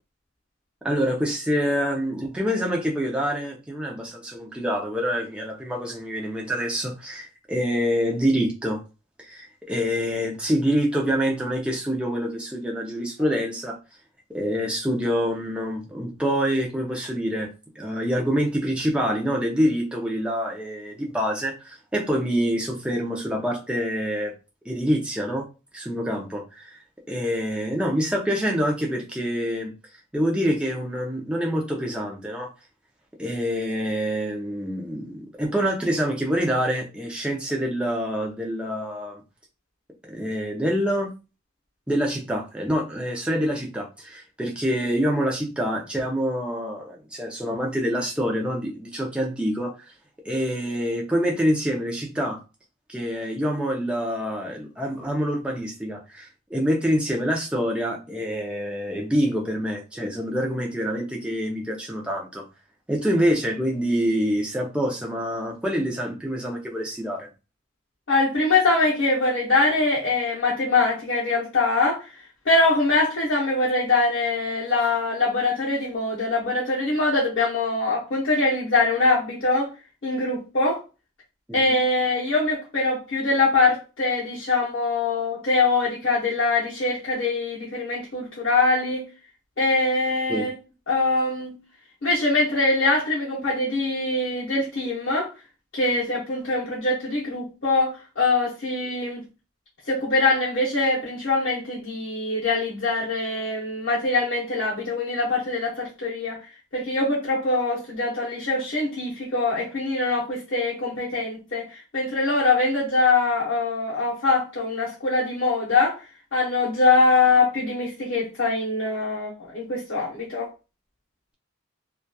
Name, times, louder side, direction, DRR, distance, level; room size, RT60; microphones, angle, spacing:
voice 1, 0.8-8.8 9.2-13.8 14.3-17.5 17.8-24.3 24.7-25.4 25.7-26.8 27.1-29.7 30.1-32.5 33.2-39.2 40.0-41.1 41.9-49.7 50.3-52.4 52.9-62.4 62.9-67.3 81.5-81.6 90.3-90.5, equal, 5° right, -1 dB, 0.4 m, -26 dB
voice 2, 68.1-72.0 72.5-79.7 80.0-80.8 81.5-89.1 89.6-90.5 90.9-91.5 92.0-95.3 95.7-99.2 99.9-106.4 106.7-116.0 116.3-120.5, left 3 dB, 65° left, -7 dB, 0.7 m, -23 dB
2.7 x 2.3 x 2.2 m, 0.31 s
head